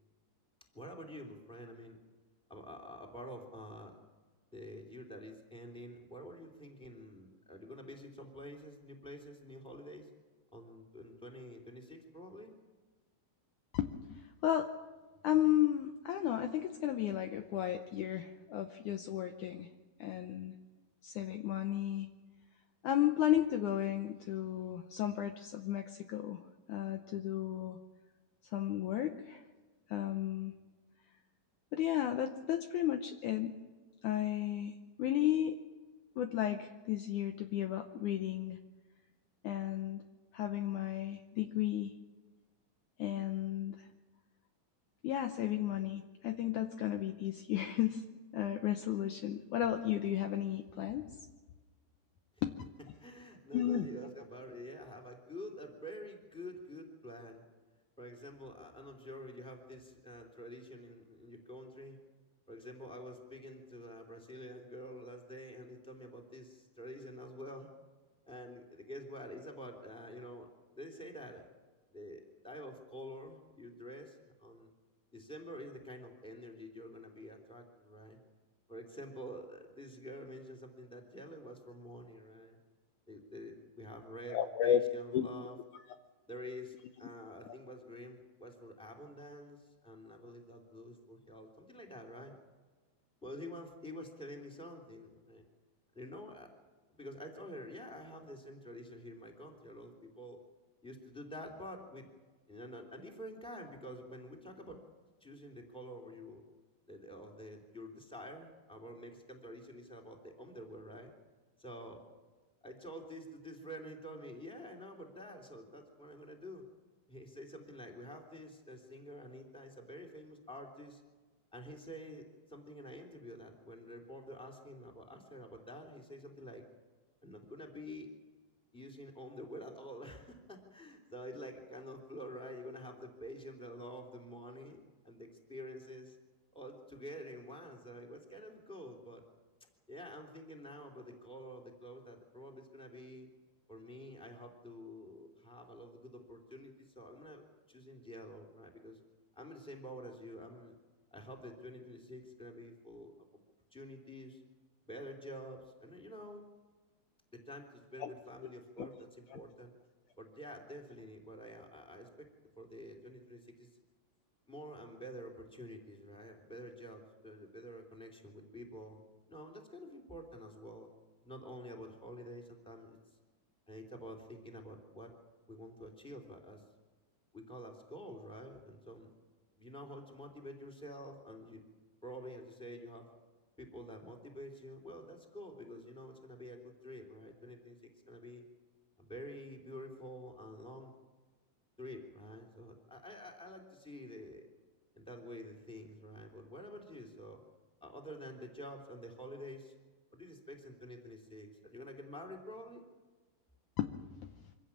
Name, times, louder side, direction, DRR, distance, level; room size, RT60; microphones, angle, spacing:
voice 1, 0.7-2.0 2.5-3.9 4.5-10.1 10.5-12.5 53.0-57.4 58.0-62.0 62.5-67.7 68.3-71.5 71.9-74.7 75.1-78.2 78.7-82.6 83.1-85.6 86.3-92.3 93.2-95.4 95.9-96.5 96.9-100.4 100.8-102.1 102.5-104.8 105.2-106.4 106.9-111.1 111.6-112.0 112.6-116.6 117.1-121.0 121.5-126.6 127.2-128.1 128.7-134.8 135.0-136.2 136.5-139.2 139.9-143.3 143.7-149.0 149.3-150.8 151.1-153.1 153.7-154.4 154.9-156.4 157.3-159.7 160.2-162.3 162.5-163.7 164.5-169.0 169.3-170.9 171.2-173.0 173.7-175.1 175.5-176.6 177.3-179.1 179.6-181.6 182.0-183.1 183.6-188.4 189.0-190.9 191.8-194.4 194.9-197.4 197.8-199.7 200.1-202.8, equal, ahead, 1 dB, 2.9 m, -48 dB
voice 2, 13.7-14.7 15.2-19.7 20.0-20.5 21.0-22.1 22.8-26.4 26.7-27.8 28.5-29.4 29.9-30.5 31.7-33.5 34.0-35.6 36.2-38.6 39.4-40.0 40.3-42.0 43.0-43.9 45.0-48.0 48.3-51.2 52.4-52.6 53.5-53.9 84.3-84.8 85.1-85.3 158.0-158.1 158.8-158.9 159.3-159.4 203.8-203.9 204.2-204.3, left 12 dB, 70° left, 6 dB, 2.0 m, -33 dB
25.0 x 16.5 x 7.4 m, 1.3 s
omnidirectional pair, 4.2 m